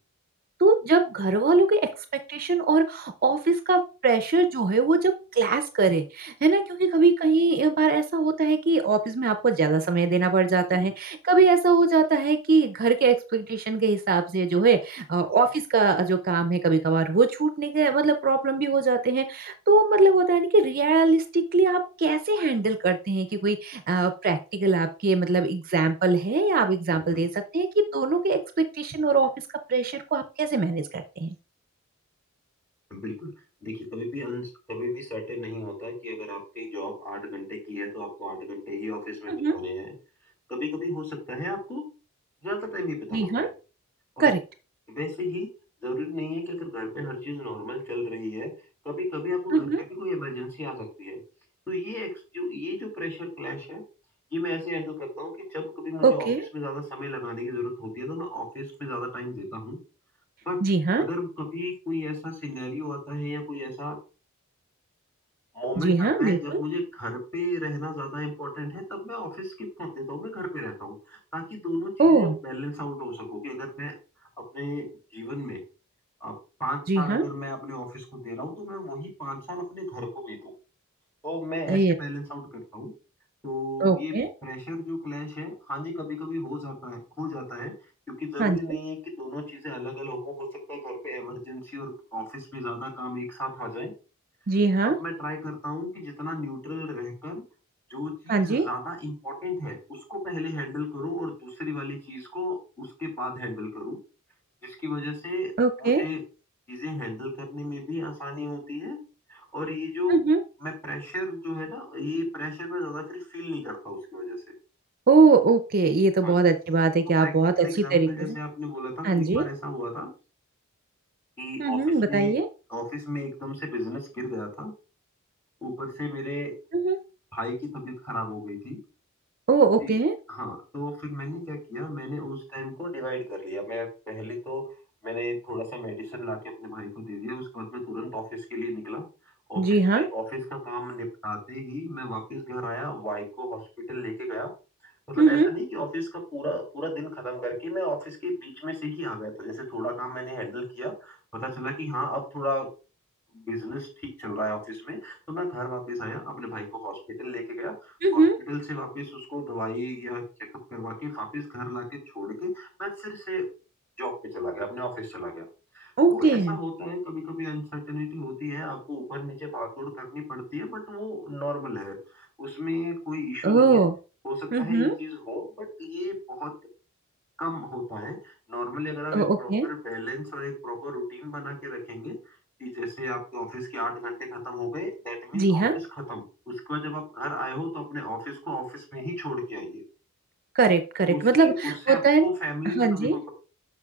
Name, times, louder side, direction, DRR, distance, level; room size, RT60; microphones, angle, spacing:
voice 1, 0.6-1.9 2.3-29.3 29.7-31.3 39.3-39.6 43.1-43.5 44.2-44.4 49.5-49.8 56.0-56.5 60.6-61.1 65.8-66.6 72.0-72.4 76.9-77.2 81.7-81.9 83.8-84.3 88.4-88.6 94.5-95.0 98.3-98.7 105.6-106.0 110.1-110.4 115.1-118.4 119.0-119.4 121.6-122.5 126.7-127.0 129.5-130.1 139.6-140.0 145.2-145.5 158.0-158.4 166.0-166.6 173.4-173.9 174.5-174.9 179.1-179.7 185.3-185.8 190.6-192.3 192.7-193.2, right 3 dB, 45° right, 9 dB, 0.5 m, -22 dB
voice 2, 26.9-27.3 32.9-33.3 33.6-39.9 40.5-41.8 42.4-43.5 44.2-44.3 44.9-45.5 45.8-48.5 48.8-49.7 50.0-51.2 51.7-53.8 54.3-56.3 56.5-59.8 60.4-60.6 61.0-64.0 65.5-73.9 74.5-74.9 75.1-75.6 76.2-76.3 76.6-80.5 81.2-82.9 83.4-84.1 84.4-87.7 88.1-93.9 95.0-97.4 97.9-104.0 104.6-105.5 105.8-106.2 106.7-109.0 109.3-110.2 110.6-114.4 116.2-116.4 117.2-120.1 121.4-121.8 122.1-122.3 122.7-124.7 125.6-126.5 127.3-128.8 129.8-130.0 130.3-134.6 135.0-139.0 139.5-144.5 144.8-152.7 153.3-160.2 160.7-163.4 164.0-165.5 165.7-173.9 174.2-176.5 177.4-182.2 182.6-189.8 191.1-193.3, left 1 dB, 10° left, -1 dB, 2.9 m, -34 dB
9.6 x 6.1 x 2.4 m, 0.33 s
head